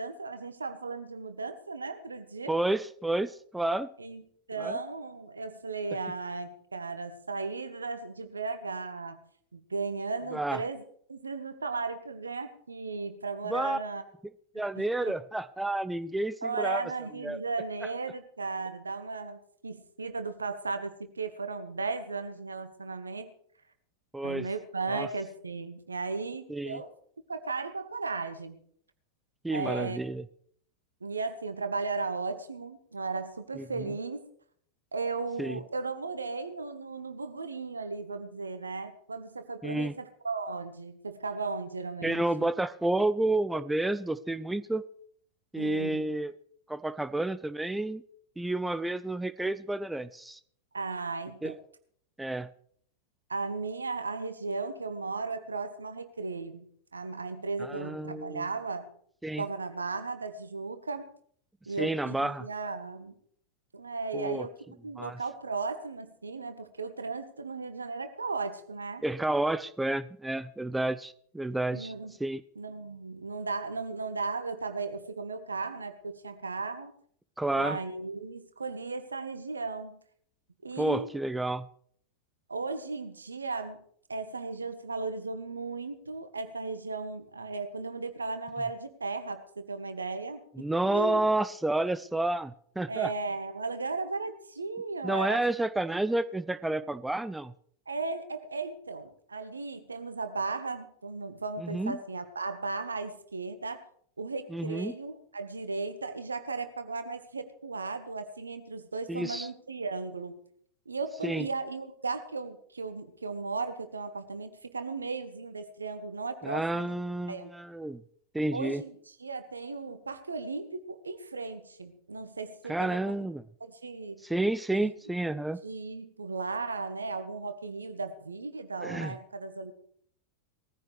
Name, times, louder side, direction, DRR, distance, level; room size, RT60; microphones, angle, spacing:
voice 1, 0.0-2.6 4.0-4.2 4.5-9.2 9.5-10.8 11.1-14.0 14.8-15.1 16.4-23.3 24.2-26.9 27.3-28.6 29.5-30.0 31.0-34.2 34.9-42.2 45.6-46.1 50.7-51.6 53.3-56.6 56.9-58.9 59.4-61.1 61.7-63.1 63.7-69.0 71.7-72.2 72.5-76.9 77.5-80.0 80.6-81.1 82.5-83.8 84.1-91.2 92.9-95.4 97.9-103.8 104.2-110.3 110.8-116.9 117.3-117.5 118.5-123.3 123.6-124.2 124.8-124.9 125.6-129.7, right 4 dB, 75° right, 10 dB, 1.4 m, -36 dB
voice 2, 2.5-3.9 4.6-4.8 10.3-10.6 13.5-13.8 14.5-16.8 17.2-17.4 24.1-24.5 24.9-25.1 26.5-26.8 29.4-30.2 33.6-33.9 35.4-35.6 39.6-39.9 42.0-44.9 45.5-46.3 46.7-48.0 48.4-50.4 51.4-51.5 52.2-52.5 57.6-58.4 59.2-59.4 61.8-62.5 64.1-64.5 65.0-65.2 69.0-71.9 72.2-72.4 77.4-77.8 80.8-81.7 90.6-93.1 95.0-97.5 101.6-102.0 104.5-104.9 109.1-109.5 111.2-111.5 116.4-118.0 118.3-118.8 122.7-123.4 124.2-125.6 128.8-129.2, right 2 dB, 5° right, 15 dB, 0.5 m, -30 dB
19.5 x 14.5 x 3.4 m, 0.62 s
figure-of-eight pair, 90°, 0 cm